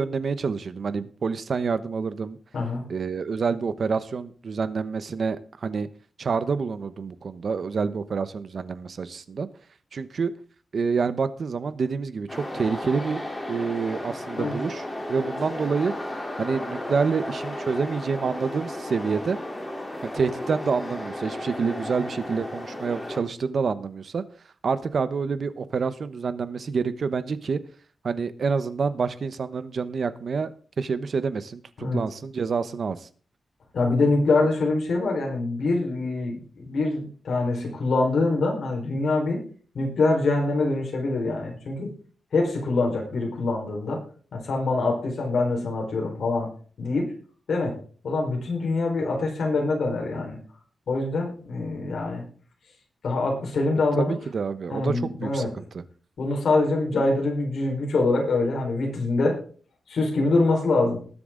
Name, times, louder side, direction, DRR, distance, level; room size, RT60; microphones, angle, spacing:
voice 1, 0.0-2.4 2.9-5.9 6.2-9.5 9.9-10.3 10.7-13.2 13.5-15.9 16.4-19.4 20.0-24.2 24.6-27.6 28.0-31.6 31.9-33.1 54.0-55.8, right 5 dB, 50° right, 13 dB, 0.9 m, -27 dB
voice 2, 2.5-2.8 14.4-14.5 31.8-32.0 33.7-39.4 39.7-41.9 42.3-44.0 44.3-46.5 46.8-47.1 47.5-47.7 48.0-50.4 50.9-52.2 53.0-54.1 54.7-55.5 56.2-59.4 59.9-61.0, left 3 dB, 65° left, 0 dB, 4.5 m, -24 dB
london-tate-modern-empty-generator-hall-with-voices, 12.3-23.2, left 1 dB, 20° left, 3.4 m, -34 dB
19.5 x 7.6 x 3.8 m, 0.42 s
wide cardioid pair, 155°, 0 cm